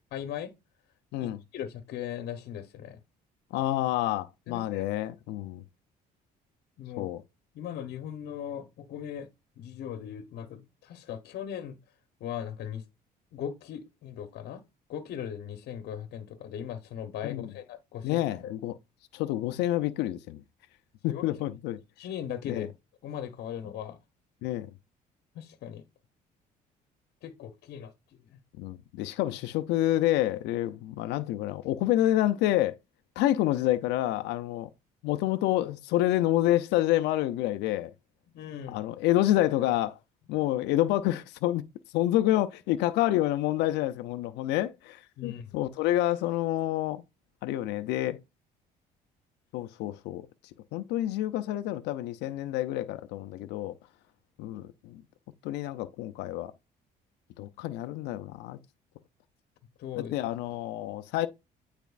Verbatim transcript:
曖昧 う ?いち ん。キロひゃくえんらしいんですよね。ああ、まあ全然、ね。うん。もう、そ今の日本のお米事情で言うと、なんか、確か去年は、なんかにごキロかな？ ご キロでにせんごひゃくえんとかで、今そのう。倍うん。ごせんえんな、ごせんえんぐねえ、らい。ご、ちょっとごせんえんはびっくりですよね。すごいですね。本当に。いちねんだけでねここまで変わるのは、え、ねえ。確かに結構大きいなっていうね。うん、で、しかも主食で、で、まあ、なんていうのかな、お米の値段って、太古の時代から、あの、もともとそれで納税した時代もあるぐらいで、うん。あの、江戸時代とか、もう江戸幕府存存続のに関わるような問題じゃないですか、ほんの骨。うん。そう、それが、その、あれよね。で、そうそうそう、ち本当に自由化されたの多分にせんねんだいぐらいからだと思うんだけど、うん、本当になんか今回は、どっかにあるんだよな、きっと。だって、そうです。あのー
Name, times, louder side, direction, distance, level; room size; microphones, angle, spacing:
voice 1, 0.1-0.5 1.2-3.0 4.5-4.9 6.8-7.1 7.5-9.3 9.6-11.8 12.2-12.8 13.3-14.6 14.9-18.5 21.1-21.2 22.0-22.7 23.0-24.0 25.3-25.8 27.2-27.9 28.3-28.4 38.3-38.8 45.2-45.5 59.8-60.1, left 9 dB, 70° left, 1.0 m, -38 dB
voice 2, 3.5-5.6 7.0-7.2 17.2-17.5 18.0-18.7 19.1-20.4 21.0-21.8 22.4-22.7 24.4-24.7 28.6-32.8 33.2-34.7 35.0-37.9 38.7-40.0 40.3-41.6 41.9-47.0 47.4-48.2 49.5-50.3 50.7-53.7 54.4-55.0 55.4-56.5 57.4-58.6 60.0-61.3, left 14 dB, 90° left, 0.6 m, -28 dB
9.2 x 4.4 x 2.5 m
cardioid pair, 110°, 17 cm